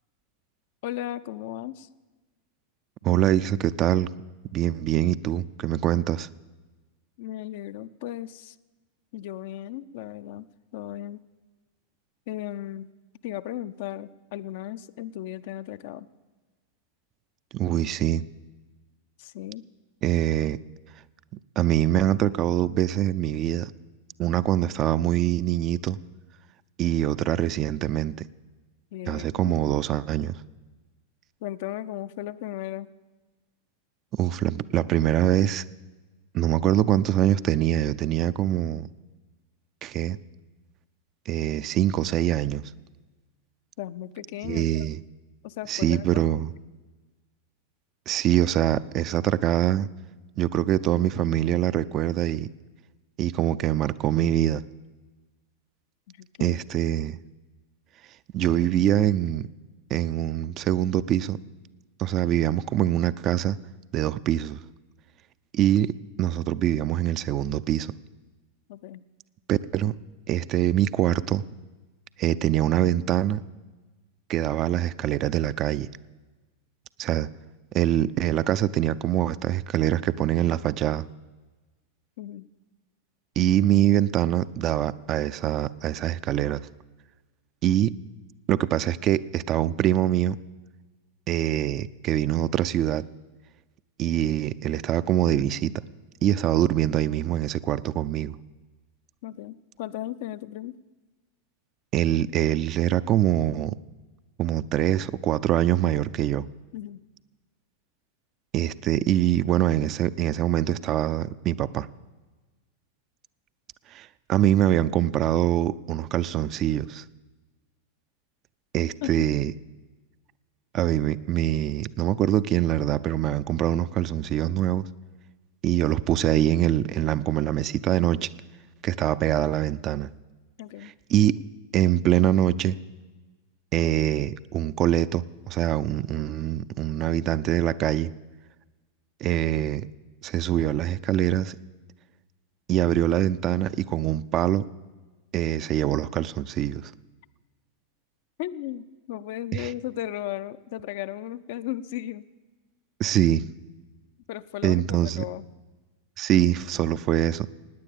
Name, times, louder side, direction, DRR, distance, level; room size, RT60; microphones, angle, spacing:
voice 1, 0.8-1.9 7.2-8.6 9.1-11.2 12.3-12.9 13.2-16.1 19.2-19.7 28.9-29.5 31.4-32.9 43.8-44.9 45.4-46.2 56.1-56.6 68.7-69.0 82.2-82.5 99.2-100.8 106.7-107.0 119.0-119.2 130.6-130.9 148.4-152.3 154.3-155.5, left 13 dB, 50° left, 13 dB, 0.5 m, -36 dB
voice 2, 3.0-4.1 4.5-6.3 17.5-18.2 20.0-20.6 21.6-23.7 24.2-26.0 26.8-28.2 29.1-30.3 34.1-35.6 36.3-38.9 39.8-40.2 41.3-42.7 44.4-45.0 45.7-46.5 48.1-49.9 50.4-52.5 53.2-54.6 56.4-57.2 58.3-59.5 59.9-61.4 62.0-63.6 63.9-64.6 65.5-67.9 69.5-69.9 70.3-71.4 72.2-73.4 74.3-75.9 77.0-77.3 77.7-81.1 83.4-86.6 87.6-87.9 88.5-90.4 91.3-93.1 94.0-95.8 96.2-98.4 101.9-103.7 104.4-106.5 108.5-111.9 113.9-117.0 118.7-119.5 120.7-124.8 125.6-128.3 128.8-130.1 130.8-131.4 131.7-132.8 133.7-138.1 139.2-139.9 140.2-141.6 142.7-144.7 145.3-146.9 149.5-149.7 153.0-153.5 154.6-155.2 156.2-157.5, right 12 dB, 35° right, 15 dB, 0.4 m, -24 dB
17.0 x 9.8 x 7.0 m, 1.2 s
figure-of-eight pair, 90°, 0 cm